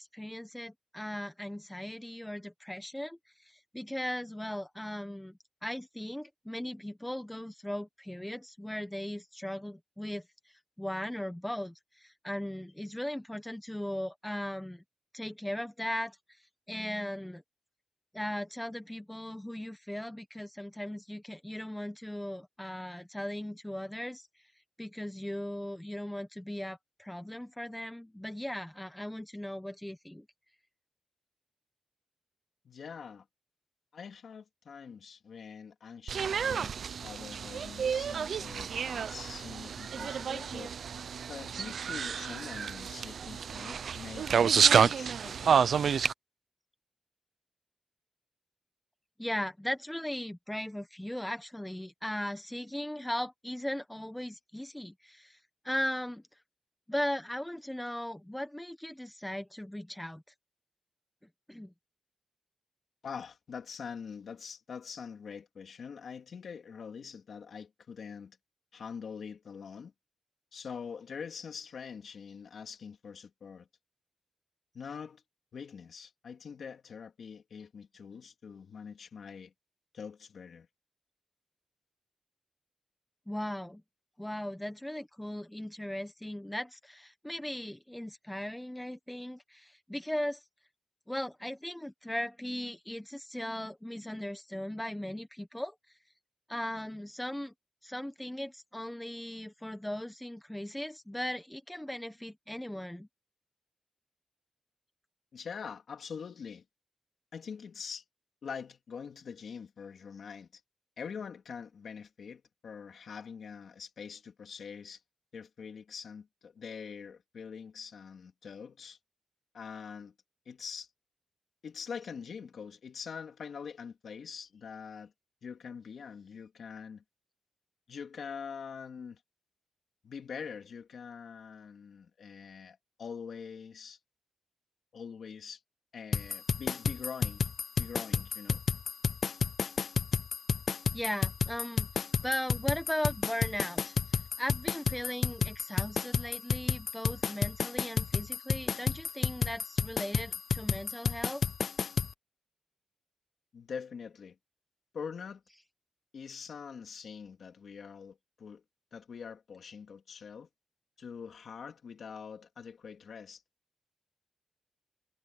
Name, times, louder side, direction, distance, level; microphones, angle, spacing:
voice 1, 0.0-3.2 3.4-10.2 10.8-14.8 15.1-16.2 16.7-17.4 18.1-24.3 24.8-30.3 49.2-55.4 55.6-56.2 56.9-60.2 61.5-61.7 83.3-83.8 84.2-90.4 91.1-95.7 96.5-97.5 97.8-103.1 140.9-143.9 144.4-151.4, left 1 dB, 5° left, 1.4 m, -38 dB
voice 2, 32.6-33.2 33.9-36.7 37.0-40.7 41.3-45.7 63.0-68.4 68.7-69.9 70.5-73.7 74.7-75.2 75.5-79.5 79.9-80.7 105.3-106.6 107.3-108.0 108.4-110.6 111.0-115.0 115.3-119.0 119.5-120.1 120.4-120.9 121.6-125.1 125.4-127.0 127.9-129.2 130.0-134.0 134.9-135.6 135.9-137.4 137.8-138.6 153.5-154.4 154.9-155.4 156.1-158.6 158.9-160.5 161.0-163.4, left 6 dB, 80° left, 3.2 m, -44 dB
sound 1, 36.1-46.1, right 7 dB, 85° right, 0.6 m, -29 dB
sound 2, 136.1-152.1, left 6 dB, 65° left, 0.3 m, -31 dB
wide cardioid pair, 165°, 0 cm